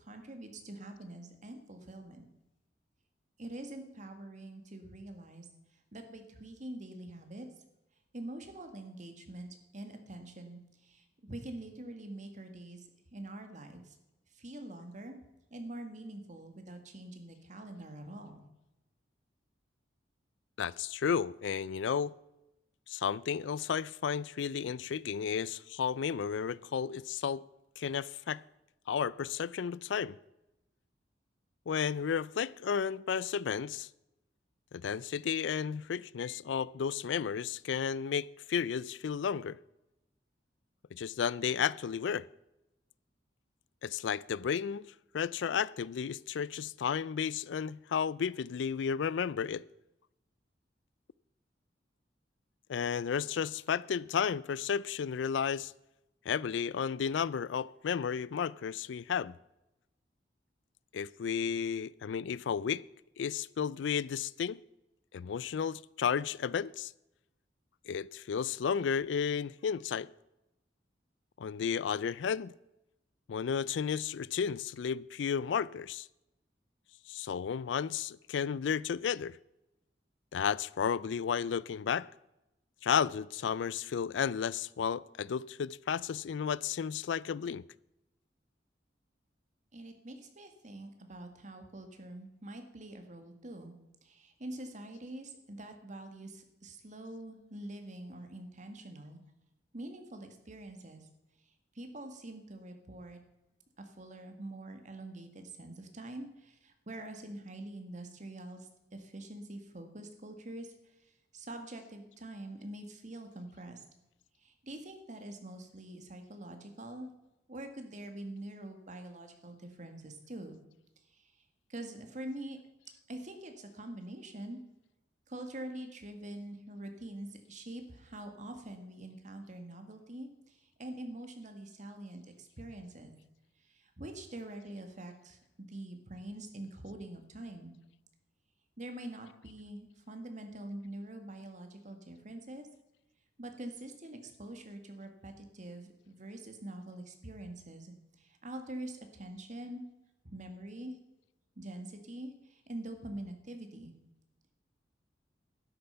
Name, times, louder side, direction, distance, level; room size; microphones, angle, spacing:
voice 1, 0.0-2.3 3.4-5.5 5.9-7.5 8.1-14.0 14.3-15.2 15.5-18.4 89.7-93.8 94.0-99.2 99.7-101.1 101.7-103.2 103.8-113.8 114.4-117.1 117.5-120.6 121.1-121.3 121.7-122.6 123.1-124.6 125.3-133.1 133.6-137.7 138.8-142.7 143.4-149.8 150.2-151.0 151.6-153.9, right 1 dB, 45° right, 1.9 m, -45 dB
voice 2, 20.6-22.1 22.9-27.4 27.8-28.4 28.9-30.2 31.7-33.9 34.7-39.6 40.9-42.3 43.8-44.9 45.1-49.6 52.7-55.7 56.3-59.3 60.9-62.8 63.2-64.6 65.1-66.9 67.9-70.1 71.4-72.5 73.3-76.1 77.1-79.4 80.3-82.1 82.8-87.6, left 7 dB, 90° left, 0.4 m, -33 dB
12.0 x 10.5 x 5.6 m
head